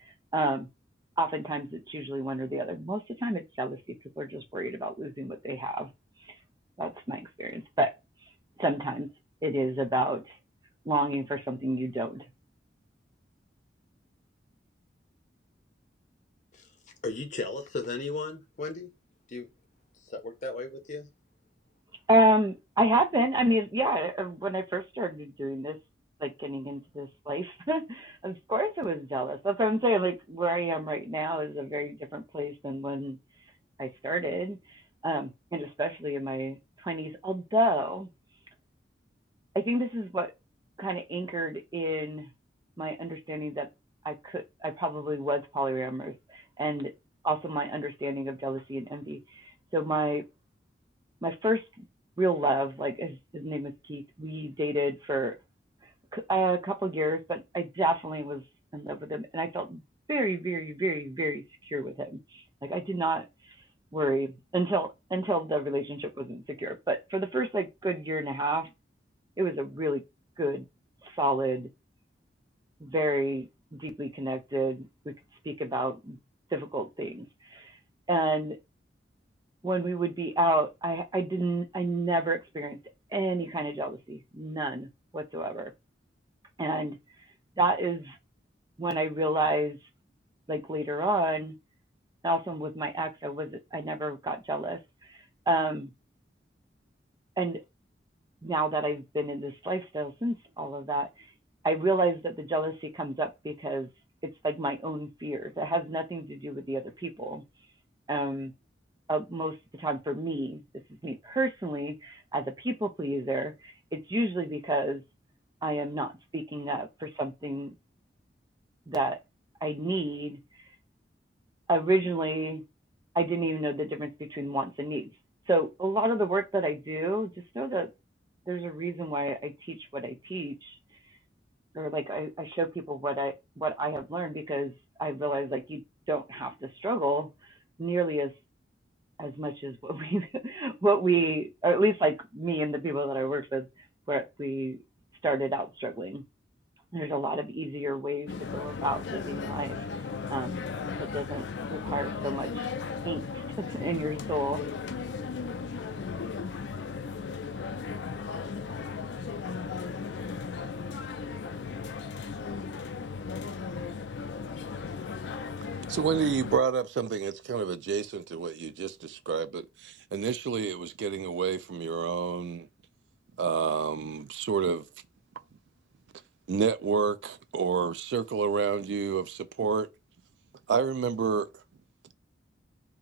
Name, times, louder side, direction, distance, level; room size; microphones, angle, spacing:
voice 1, 0.3-0.7 1.2-3.8 4.2-5.9 6.8-7.9 8.6-9.1 9.4-10.4 10.9-12.2 22.1-25.8 26.2-33.2 33.8-34.6 35.0-38.1 39.5-40.3 40.8-42.3 42.8-43.7 44.0-46.9 47.2-49.2 49.7-50.2 51.2-51.6 52.2-55.4 56.1-58.4 58.7-59.8 60.1-63.3 63.9-68.7 69.4-70.0 70.4-70.7 71.0-71.7 72.8-73.5 73.8-74.9 75.4-76.2 76.5-77.2 77.5-77.7 78.1-78.6 79.6-82.8 83.1-84.9 85.1-85.7 86.6-87.0 87.6-88.2 88.8-89.8 90.5-91.5 92.2-94.8 95.5-95.9 97.4-97.6 98.4-101.1 101.6-103.9 104.4-107.4 108.1-108.5 109.1-110.6 111.0-115.0 115.6-117.7 118.9-119.2 119.6-120.4 121.7-122.6 123.1-125.1 125.5-127.9 128.5-130.7 131.7-134.7 135.0-135.8 136.1-137.3 137.8-138.3 139.2-143.7 144.1-144.8 145.2-146.2 146.9-149.8 150.3-150.6 151.0-151.4 151.7-152.7 153.0-154.6, right 1 dB, 25° right, 0.5 m, -30 dB
voice 2, 17.0-18.9 19.3-19.5 20.0-21.1, left 3 dB, 45° left, 0.8 m, -35 dB
sound 1, 148.3-166.6, left 5 dB, 80° left, 0.4 m, -36 dB
voice 3, 165.9-172.7 173.4-174.8 176.5-179.9 180.7-181.5, right 6 dB, 80° right, 0.4 m, -29 dB
2.8 x 2.8 x 3.8 m
head